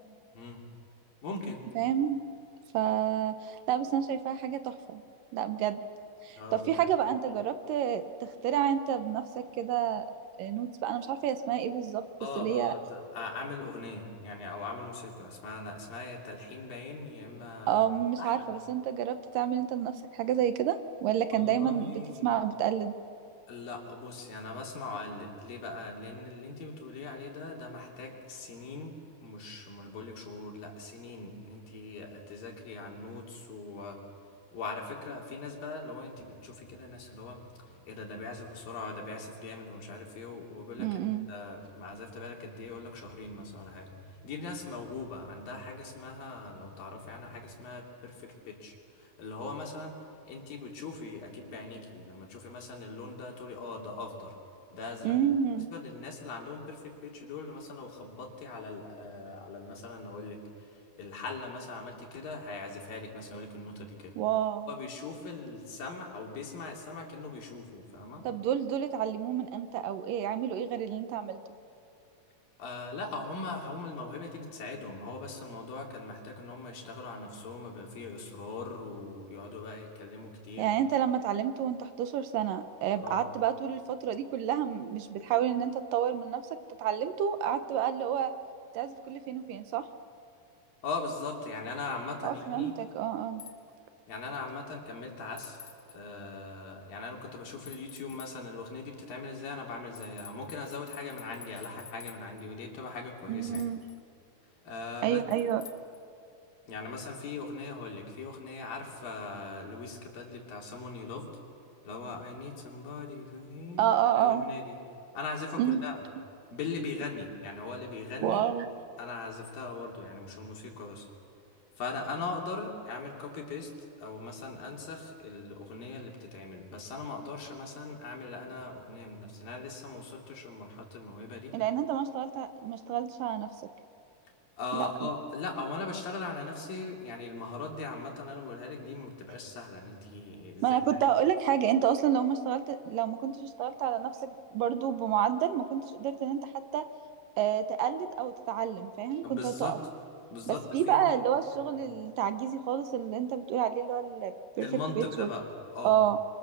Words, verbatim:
مم. ممكن. فاهم؟ ف لا بس انا شايفاها حاجة تحفة. لا بجد. طب في اه. حاجة بقى انت جربت تخترع انت بنفسك كده نوتس بقى؟ انا مش عارفة هي اسمها ايه بالظبط بس اللي اه. اه. هي ت- اعمل اغنيه يعني او اعمل موسيقى اسمها، لا اسمها يا تلحين باين يا اه اما مش عارفة، بس انت جربت تعمل انت بنفسك حاجة زي كده ولا كان دايما والله. بتسمع وبتقلد؟ لا بصي انا بسمع واقلد ليه بقى، لان اللي انت بتقوليه عليه ده ده محتاج سنين، مش مش بقولك شهور، لا سنين ان انت تذاكري عن نوتس و... وعلى فكرة في ناس بقى اللي هو انت بتشوفي كده ناس اللي هو ايه ده ده بيعزف بسرعة، ده بيعزف جامد ومش عارف ايه، وبيقول لك انت امم. عزفت بالك قد ايه، يقول لك شهرين مثلا ولا حاجة. دي ناس موهوبة عندها حاجة اسمها، لو تعرفي عنها حاجة اسمها بيرفكت بيتش، اللي هو مثلا انتي بتشوفي اكيد بعينيكي لما تشوفي مثلا اللون ده تقولي اه ده اخضر، ده ازرق. بالنسبه امم. للناس اللي عندهم بيرفكت بيتش دول، مثلا لو خبطتي على ال آه، على ال- مثلا اقول لك الحله مثلا عملتي كده هيعزفها لك مثلا يقول لك النوتة دي كده. واو. هو بيشوف السمع او بيسمع السمع كأنه بيشوفه، فاهمه؟ طب دول دول اتعلموه من امتى او ايه عملوا ايه غير اللي انت عملته؟ آه لا هم هم الموهبة دي بتساعدهم، هو بس الموضوع كان محتاج ان هم يشتغلوا على نفسهم، يبقى فيه اصرار ويقعدوا بقى يتكلموا كتير. يعني انت لما اتعلمت وانت حداشر سنة آه، قعدت اه. بقى طول الفترة دي كلها م- مش بتحاول ان انت تطور من نفسك؟ انت اتعلمته قعدت بقى اللي هو تعزف كل فين وفين، صح؟ اه بالظبط، يعني انا اه عامة يعني فهمتك. اه اه. يعني انا عامة كملت عزف. آه يعني انا كنت بشوف اليوتيوب مثلا الاغنية دي بتتعمل ازاي، انا بعمل زيها، ممكن ازود حاجة من عندي الحن حاجة من عندي، ودي بتبقى حاجة كويسة يعني. امم. آه بس ايوه ايوه. يعني مثلا في اغنية هقول لك، في اغنية عارفة لويس كابادلي بتاع someone you loved، اللي هو I need somebody to اه hear اه اه. الاغنية دي، انا عازفها امم. كلها باللي بيغني، يعني هو اللي بيغني. واو. انا عزفتها برضه يعني مش الموسيقى بس. فانا انا اقدر اعمل كوبي بيست او مثلا انسخ الاغنيه اللي بتتعمل، بس انا ما اقدرش مثلا اعمل انا اغنيه من نفسي، انا لسه ما وصلتش لمرحله الموهبه دي. لان انت ما اشتغلت ما اشتغلتش على نفسك. لا. آه, اه لا هو انا بشتغل على نفسي، يعني المهارات دي عامه انا بقولها لك دي ما بتبقاش سهله ان انت ما انا ازاي كنت هقول تعملي. لك حاجه، انت اصلا لو ما اشتغلت لو ما كنتش اشتغلت على نفسك برضو بمعدل ما كنتش قدرت ان انت حتى آه، تقلد او تتعلم، فاهم؟ كنت هتقف. بالظبط. بس بالظبط في بقى في اللي هو الشغل التعجيزي خالص اللي انت بتقول عليه اللي هو البيرفكت المنطق بيتش. ده بقى اه. اه.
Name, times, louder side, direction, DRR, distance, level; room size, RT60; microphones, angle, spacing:
voice 1, 0.3-0.7 1.2-1.7 6.3-6.9 12.2-17.8 18.2-18.5 21.3-22.4 23.5-34.0 34.5-37.4 37.9-50.0 50.3-54.4 54.7-55.2 55.7-64.2 64.7-68.2 72.6-80.7 82.9-83.2 90.8-92.7 94.1-95.6 95.9-103.7 104.6-105.2 106.7-111.3 111.8-114.8 115.1-116.0 116.5-118.6 119.0-121.1 121.8-123.7 124.0-131.5 134.6-141.0 149.2-149.8 150.3-151.7 154.6-155.5 155.7-156.0, left 3 dB, 90° left, 0 dB, 4.8 m, -40 dB
voice 2, 1.8-2.2 2.7-5.0 5.3-5.8 6.2-9.2 9.6-10.1 10.4-12.0 12.4-12.7 17.7-22.9 40.8-41.3 55.0-55.7 64.2-64.7 68.2-71.4 80.6-86.4 86.8-88.3 88.7-89.8 92.2-93.4 103.3-103.8 105.0-105.6 113.8-114.4 115.6-115.8 118.2-118.7 131.5-133.5 134.7-135.1 140.6-146.8 147.4-149.8 150.5-154.7 154.9-155.3 155.8-156.2, right 10 dB, 80° right, 10 dB, 2.6 m, -29 dB
sound 1, 36.2-38.8 41.5-47.6, right 1 dB, 20° left, 3.8 m, -56 dB
sound 2, 93.4-93.5 95.4-96.0 97.6-98.3 99.9-102.4 103.5-104.0 105.3-106.0, left 7 dB, 50° left, 1.2 m, -48 dB
26.5 x 25.5 x 7.0 m, 2.6 s
omnidirectional pair, 3.9 m